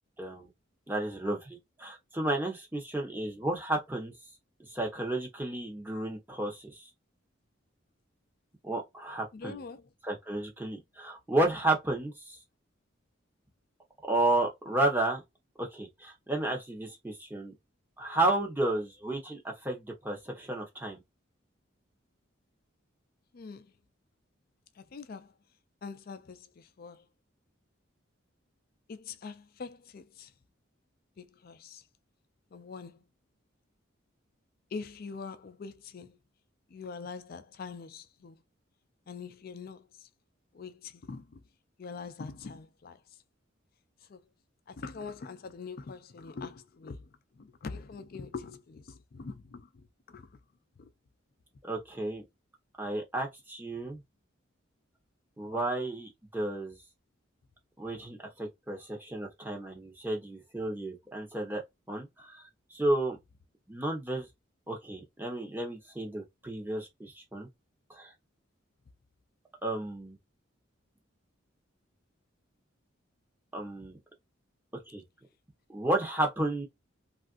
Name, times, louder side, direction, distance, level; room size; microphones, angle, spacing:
voice 1, 0.2-0.5 0.9-4.1 4.7-6.9 8.6-9.6 10.0-12.4 14.0-15.2 15.6-17.5 18.0-21.0 51.6-52.2 52.8-54.0 55.4-56.8 57.8-61.6 61.9-63.2 63.7-64.3 64.7-67.5 67.9-68.1 69.6-70.2 73.5-74.0 74.9-75.0 75.7-76.7, right 2 dB, 10° right, 0.9 m, -32 dB
voice 2, 9.3-9.9 23.3-23.7 24.8-25.3 25.8-27.1 28.9-30.3 31.2-31.8 32.5-33.0 34.7-36.2 36.7-38.4 39.1-40.1 40.5-41.4 41.8-43.0 44.1-44.2 44.7-47.1 47.4-49.7 50.1-50.3 50.8-50.9, left 4 dB, 50° left, 0.4 m, -43 dB
3.3 x 2.5 x 2.4 m
head